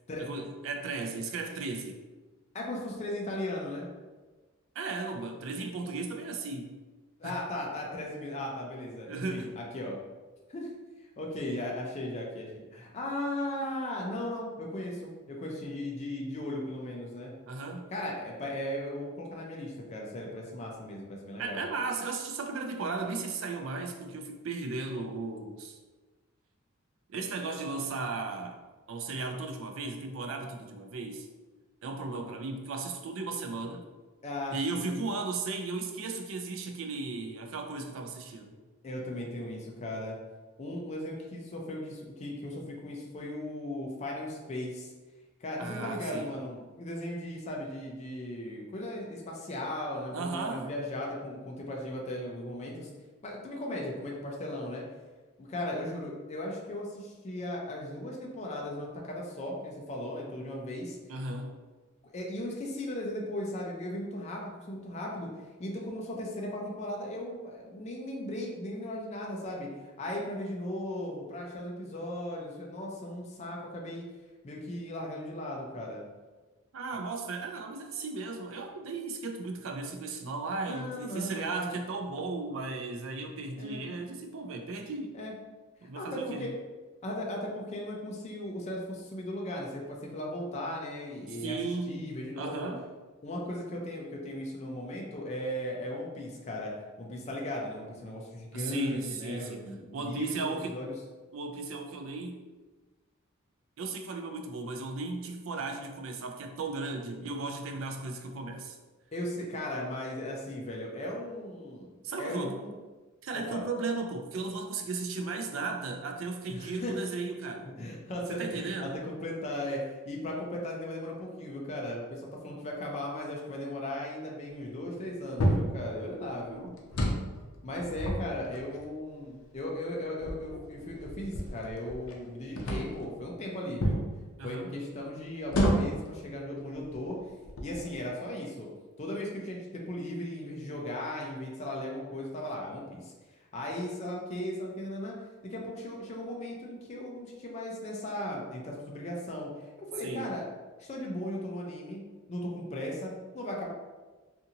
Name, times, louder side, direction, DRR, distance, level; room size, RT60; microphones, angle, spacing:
voice 1, 0.2-2.0 4.7-6.7 7.2-7.4 9.1-9.5 17.5-17.9 21.4-25.8 27.1-28.6 28.9-31.3 31.8-33.8 34.5-38.5 45.6-46.3 50.1-50.7 61.1-61.5 76.7-85.1 85.8-86.5 91.3-92.1 92.4-92.9 98.5-99.6 99.9-100.8 101.3-102.4 103.8-108.8 112.0-112.6 113.2-117.7 118.3-119.0 126.5-126.7 134.4-134.7 150.0-150.3, right 3 dB, 70° right, 4 dB, 0.4 m, -36 dB
voice 2, 2.5-3.9 7.2-10.0 10.5-10.7 11.2-17.3 17.9-21.7 34.2-35.0 38.8-40.2 40.6-44.9 45.4-52.9 53.2-54.8 55.4-61.0 62.1-65.3 65.6-74.0 74.4-76.0 80.6-81.7 83.6-83.8 85.1-85.3 86.0-86.5 87.0-91.6 91.9-92.7 93.2-96.7 97.0-100.9 109.1-111.9 112.2-112.7 113.3-113.6 116.5-117.0 117.6-126.7 127.6-134.0 134.4-137.2 137.6-138.7 139.0-145.2 145.4-149.5 149.8-150.4 150.8-152.0 152.3-153.7, left 1 dB, 35° left, -1 dB, 0.4 m, -37 dB
sound 1, 125.4-125.8 126.8-127.3 127.8-128.8 129.6-129.7 130.2-132.2 132.6-133.0 133.8-134.1 135.5-136.1 136.8-137.0 137.4-138.0, equal, 90° left, 0.5 m, -30 dB
2.6 x 2.5 x 2.7 m, 1.3 s
head